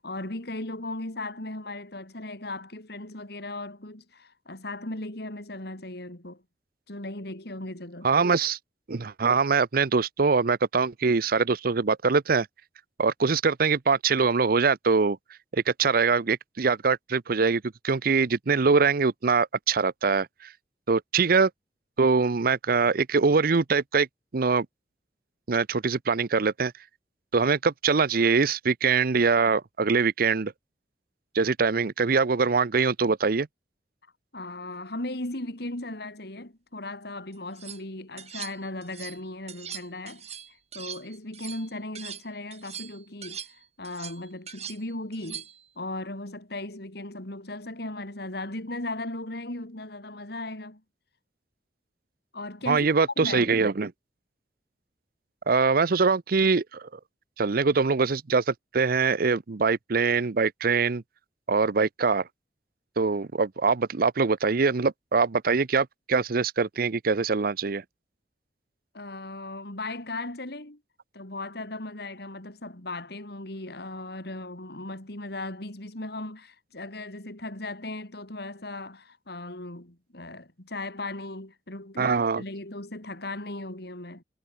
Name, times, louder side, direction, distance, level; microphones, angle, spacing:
voice 1, 0.0-6.4 6.9-8.1 34.3-40.3 40.7-45.5 45.8-50.8 52.3-52.9 53.2-53.7 68.9-70.8 71.1-84.2, left 2 dB, 65° left, 3.7 m, -37 dB
voice 2, 8.0-8.6 8.9-12.5 13.0-15.2 15.5-20.3 20.9-21.5 22.0-24.1 24.3-24.7 25.5-26.7 27.3-30.5 31.3-33.5 52.7-53.9 55.5-56.9 57.4-61.0 61.5-62.2 63.0-67.8 82.0-82.4, right 4 dB, 55° right, 0.7 m, -23 dB
sound 1, 37.3-37.8 38.2-39.2 39.5-42.2 42.5-45.7, right 8 dB, 40° right, 5.6 m, -41 dB
head